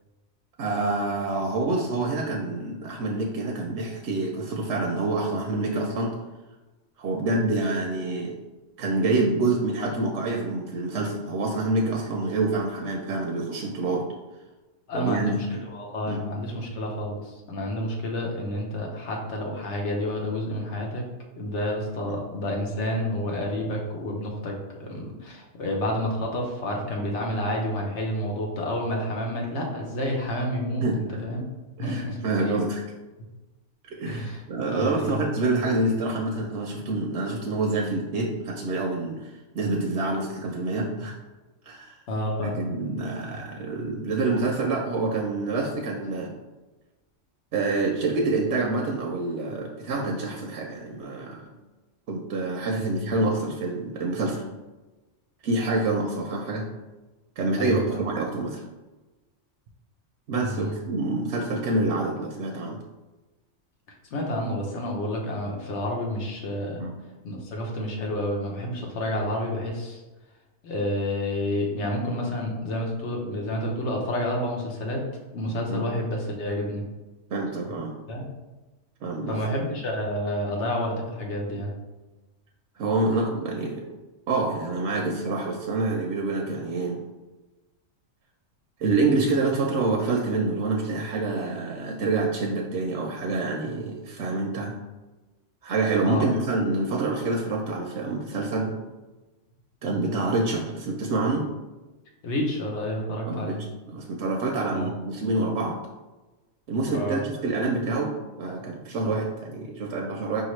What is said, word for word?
آه هو بص، هو هنا كان احمد مكي هنا كان بيحكي قصته فعلا، ان هو اصلا احمد مكي اصلا هو بجد يعني كان جايب جزء من حياته الواقعيه في الم- في المسلسل. هو اصلا احمد مكي اصلا غيره فعلا حمام فعلا اللي بيخش بطولات. انا ما عندي وبيعمل. مشكله، والله ما عنديش مشكله خالص. انا عندي مشكله ان انت حتى لو حاجه دي واخده جزء من حياتك، ده يا اسطى ده انسان وقريبك وابن اختك. أم، بعد ما اتخطف عارف كان بيتعامل عادي وهنحل الموضوع بتاع اول ما الحمام مات. لا، ازاي الحمام يموت؟ انت فاهم؟ فاهم قصدك. انا بس ما خدتش بالي من حاجه زي دي الصراحه. مثلا انا شفته من... انا شفت ان هو زعل في الاثنين، ما خدتش بالي قوي من نسبه الزعل وصلت لكام في الميه. اه فاهم. لكن آه، بالنسبه للمسلسل لا، هو كان بس كان آه، شركه الانتاج عامه او البتاع ما كانش احسن حاجه يعني. ما كنت حاسس ان في حاجه ناقصه في المسلسل، في حاجه كده ناقصه، فاهم حاجه؟ كان محتاج يبقى ايوه بطولة فاهم. واحد اكتر مثلا. بس مم. مسلسل كامل العدد لو سمعت عنه. سمعت عنه، بس انا بقول لك انا في العربي مش ثقافتي مش حلوه قوي، ما بحبش اتفرج على العربي. بحس آه، يعني ممكن مثلا زي ما انت بتقول زي ما انت بتقول اتفرج على اربع مسلسلات، مسلسل واحد بس اللي يعجبني. فهمتك اه. فاهم؟ فاهم فما بس. بحبش آه، اضيع وقت في الحاجات دي يعني. هو انا ك- يعني اه يعني انا معاك الصراحه، بس انا يعني بيني وبينك يعني ايه، الانجليش كده جت فتره وقفلت منه، اللي هو انا مش لاقي حاجه ترجع تشدك تاني او حاجه يعني، فاهم انت؟ حاجه حلوه. اه ممكن مثلا الفتره الاخيره اتفرجت على فيلم- مسلسل كان بتاع ريتشارد، بس بتسمع عنه؟ ريتشر، ايوه اتفرجت اه عليه. ريتشارد، بس انت اتفرجت على اه موسمين ورا بعض. الموسم التالت اه شفت الاعلان بتاعه، فكان في شهر واحد يعني، شفت اعلان بتاع شهر واحد.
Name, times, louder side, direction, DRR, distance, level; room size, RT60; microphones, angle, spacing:
voice 1, 0.6-6.1 7.0-8.3 8.8-14.1 14.9-15.3 16.0-16.3 22.1-22.2 30.8-31.2 31.8-32.8 33.8-41.1 41.6-42.0 42.4-46.4 47.5-51.5 52.1-54.6 55.4-56.7 57.4-58.6 60.3-62.8 66.8-66.9 75.7-75.8 77.3-77.9 79.0-79.4 82.8-83.8 84.3-87.1 88.8-94.7 95.6-98.8 99.8-101.5 103.3-105.8 106.7-110.4, right 2 dB, 70° right, 1 dB, 0.8 m, -27 dB
voice 2, 14.9-15.5 15.7-21.0 21.4-31.4 31.8-32.5 34.1-34.4 34.8-35.2 42.1-42.6 52.8-53.0 57.6-58.0 60.4-60.8 64.1-66.8 67.2-70.0 70.6-75.0 75.3-76.8 78.1-78.3 79.3-81.7 96.0-96.3 102.2-103.6 104.7-104.9 106.9-107.2, left 1 dB, 65° left, 0 dB, 1.1 m, -29 dB
5.2 x 2.8 x 3.1 m, 1.1 s
omnidirectional pair, 1.3 m